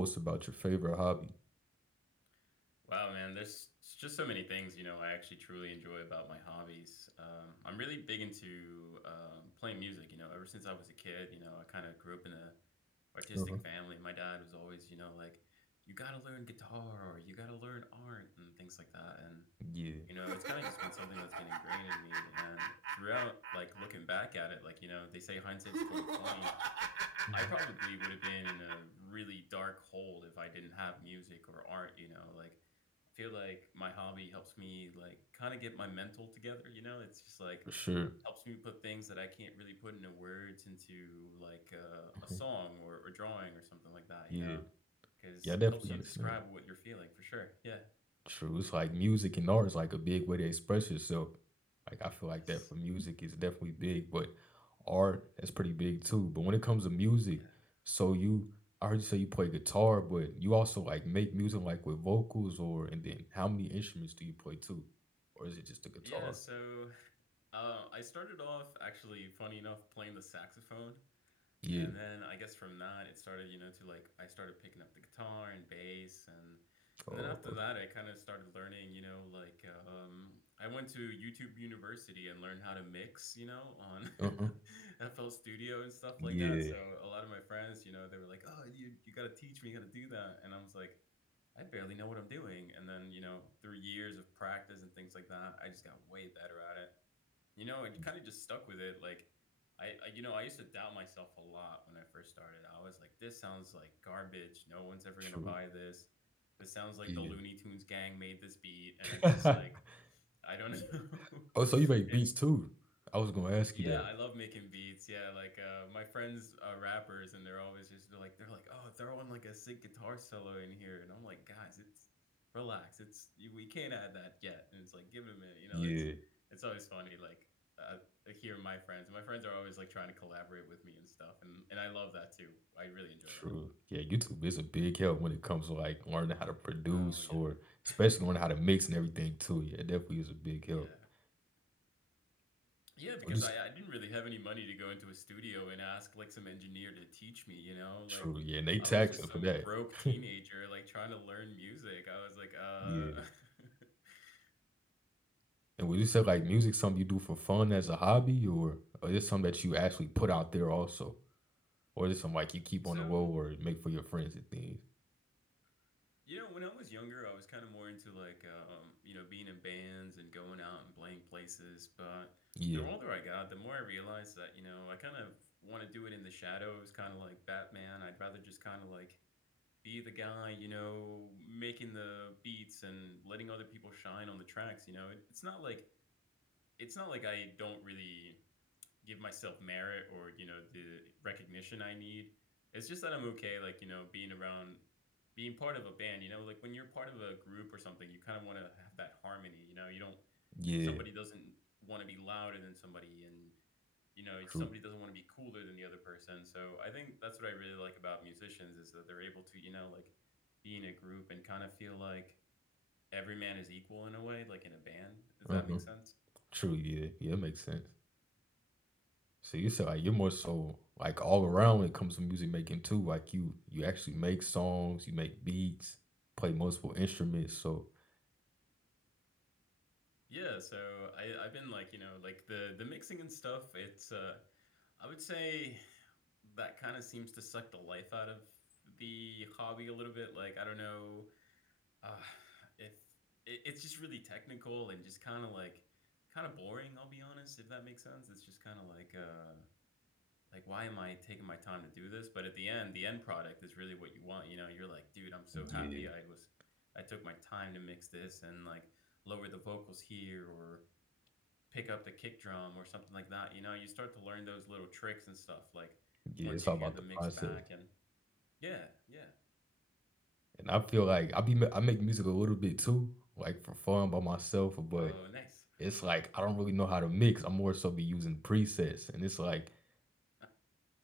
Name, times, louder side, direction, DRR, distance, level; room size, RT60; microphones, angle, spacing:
voice 1, 0.0-1.3 13.3-13.6 19.6-20.1 37.7-38.1 42.3-42.4 44.3-44.6 45.4-46.3 48.3-51.3 52.0-54.3 54.9-57.4 57.9-58.5 58.8-64.8 65.4-66.3 71.6-71.9 77.1-77.4 84.2-84.5 86.2-86.7 105.2-105.5 107.1-107.4 109.0-109.6 111.6-112.6 113.1-114.0 125.7-126.2 133.3-137.5 138.0-140.9 143.3-143.5 148.1-149.6 152.8-153.2 155.8-158.8 159.0-161.1 162.0-164.8 172.6-172.9 200.6-201.0 204.5-204.7 215.5-215.8 216.5-217.8 219.4-220.7 221.0-225.9 226.4-227.8 255.5-256.1 266.3-266.9 267.2-267.6 270.6-273.1 273.4-273.5 273.9-275.1 275.8-279.6, equal, 10° right, 12 dB, 0.4 m, -34 dB
voice 2, 2.9-12.5 13.1-19.4 20.1-26.5 27.3-32.5 33.2-37.6 38.2-44.6 45.2-47.9 52.3-52.7 57.3-57.5 66.0-67.1 67.5-71.0 71.7-90.9 91.6-96.9 97.6-99.2 99.8-106.0 106.6-109.7 110.4-112.3 113.7-121.8 122.5-125.9 126.5-127.4 127.8-128.0 128.3-133.5 136.9-137.4 137.8-138.0 140.6-141.0 143.0-153.7 154.0-154.5 162.8-163.3 166.3-172.3 172.7-175.4 175.6-179.1 179.8-185.8 186.8-188.4 189.0-192.3 192.7-194.8 195.4-200.1 200.8-201.5 201.8-203.5 204.2-210.0 210.6-212.3 213.1-216.0 230.3-234.7 235.0-236.1 236.4-238.4 238.8-241.5 242.0-242.9 243.5-245.7 246.3-249.6 250.5-256.5 256.9-258.8 259.2-260.8 261.7-265.9 266.4-267.9 268.6-269.3 275.0-275.8 280.4-280.5, left 4 dB, 85° left, 11 dB, 1.0 m, -47 dB
sound 1, 20.2-23.9 24.1-24.2 25.6-28.7, right 6 dB, 65° right, 0.8 m, -41 dB
7.4 x 5.5 x 3.3 m, 0.39 s
head